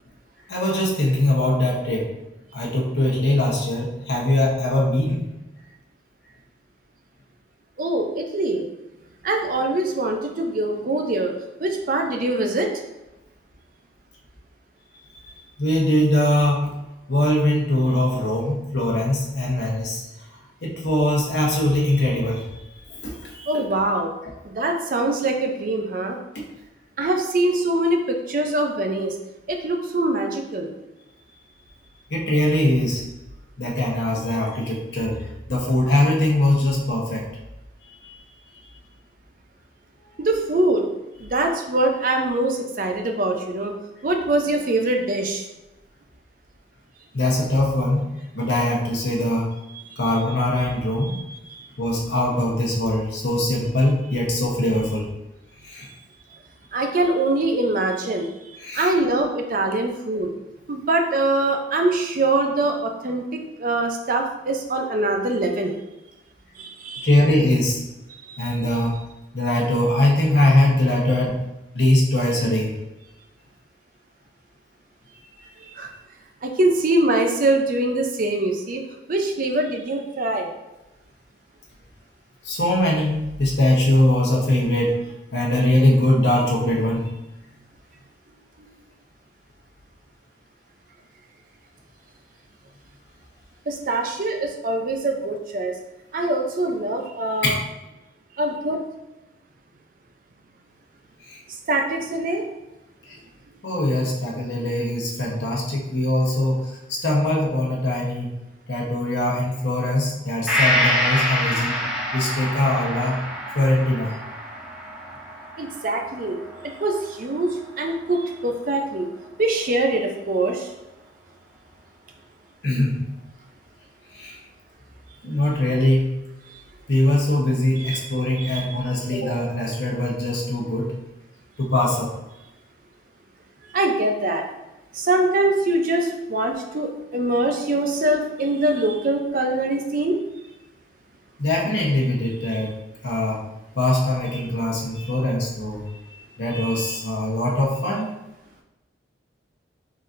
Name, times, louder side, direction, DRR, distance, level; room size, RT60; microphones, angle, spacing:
voice 1, 0.5-2.1 2.5-5.2 15.2-15.3 15.6-16.7 17.1-20.0 20.6-22.5 23.0-23.5 32.1-33.0 33.6-35.2 35.5-37.2 37.9-38.2 47.1-48.0 48.3-49.5 50.0-51.1 51.8-55.1 55.6-55.9 58.6-58.9 67.0-67.8 68.4-69.0 69.3-71.4 71.7-72.7 82.4-85.0 85.3-87.1 97.4-97.5 101.3-101.4 103.6-106.6 106.9-108.3 108.7-111.8 112.1-113.2 113.5-114.1 122.6-123.0 124.1-124.3 125.2-126.1 126.9-130.9 131.6-132.1 141.4-142.7 143.0-143.4 143.7-145.8 146.4-148.1, left 1 dB, 65° left, -2 dB, 1.0 m, -21 dB
voice 2, 7.8-8.6 9.2-11.3 11.6-12.7 23.5-24.1 24.4-26.2 27.0-29.1 29.5-30.7 40.2-40.8 41.2-43.7 44.0-45.4 51.0-51.7 56.7-58.3 58.7-60.3 60.7-65.7 66.6-67.1 68.2-68.5 75.8-75.9 76.4-78.8 79.1-80.5 93.7-95.7 96.1-97.5 98.4-98.8 101.7-102.4 115.6-116.4 116.8-119.1 119.4-120.7 127.8-128.0 128.4-128.7 133.7-134.4 135.0-140.2, right 2 dB, 50° right, 3 dB, 0.5 m, -23 dB
Gong, 110.5-118.1 118.5-118.6, left 1 dB, 5° right, 0.6 m, -26 dB
4.1 x 3.9 x 2.6 m, 0.99 s
head